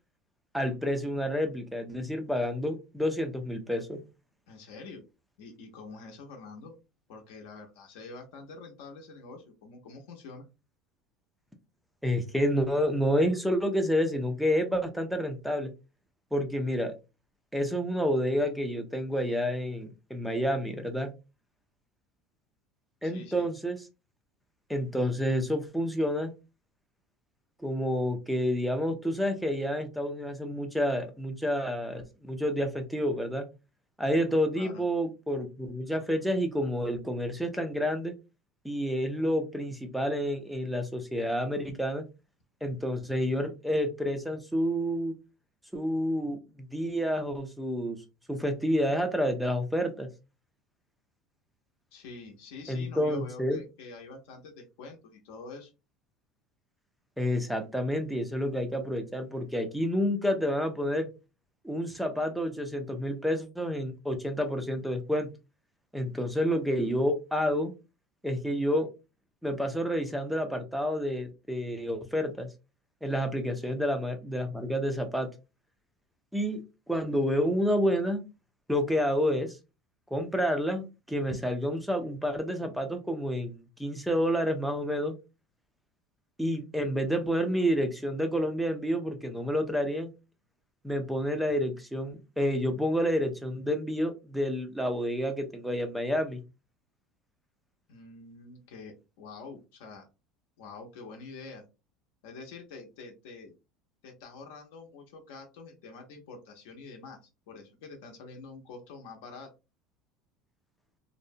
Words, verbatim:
al precio de una réplica, es decir, pagando doscientos mil pesos. ¿En serio? ¿Y, y cómo es eso, Fernando? Porque la verdad se ve bastante rentable ese negocio. ¿Cómo, cómo funciona? Es que no, no es solo lo que se ve, sino que es bastante rentable. Porque mira, eso es una bodega que yo tengo allá en, en Miami, ¿verdad? Sí, sí. Entonces, entonces eso funciona como que, digamos, tú sabes que allá en Estados Unidos hacen muchas, muchas, muchos días festivos, ¿verdad? Hay de todo Claro. tipo, por, por muchas fechas, y como el comercio es tan grande y es lo principal en, en la sociedad americana, entonces ellos expresan su, sus días o sus, sus festividades a través de las ofertas. Sí, sí, sí, no, yo veo Entonces, que, que hay bastantes descuentos y todo eso. exactamente, y eso es lo que hay que aprovechar, porque aquí nunca te van a poner un zapato de ochocientos mil pesos en ochenta por ciento de descuento. Entonces lo que yo hago es que yo me paso revisando el apartado de, de ofertas en las aplicaciones de, la mar- de las marcas de zapatos. Y cuando veo una buena, lo que hago es comprarla, que me salga un, za- un par de zapatos como en quince dólares más o menos, y en vez de poner mi dirección de Colombia de envío, porque no me lo traerían, me pone la dirección, eh, yo pongo la dirección de envío de la bodega que tengo allá en Miami. Mm, que, wow, o sea, wow, qué buena idea. Es decir, te, te, te, te estás ahorrando muchos gastos en temas de importación y demás. Por eso es que te están saliendo a un costo más barato.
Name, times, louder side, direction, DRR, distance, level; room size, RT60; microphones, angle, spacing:
voice 1, 0.5-4.0 12.0-15.7 16.3-16.9 17.5-21.1 23.0-23.8 24.7-26.3 27.6-33.5 34.0-38.1 38.6-42.0 42.6-45.1 45.7-48.0 48.3-50.1 52.7-53.6 57.2-61.1 61.6-65.3 65.9-67.7 68.2-68.9 69.4-72.5 73.0-75.3 76.3-76.6 76.9-78.2 78.7-79.6 80.1-85.1 86.4-90.1 90.8-96.4, equal, ahead, 6 dB, 0.3 m, -29 dB
voice 2, 4.5-5.0 5.4-6.8 7.1-10.5 23.0-23.5 34.5-34.8 51.9-55.7 73.6-73.8 97.9-100.1 100.6-101.7 102.2-103.5 104.0-109.5, left 4 dB, 70° left, 2 dB, 0.6 m, -46 dB
2.6 x 2.0 x 2.5 m, 0.28 s
cardioid pair, 170°, 0 cm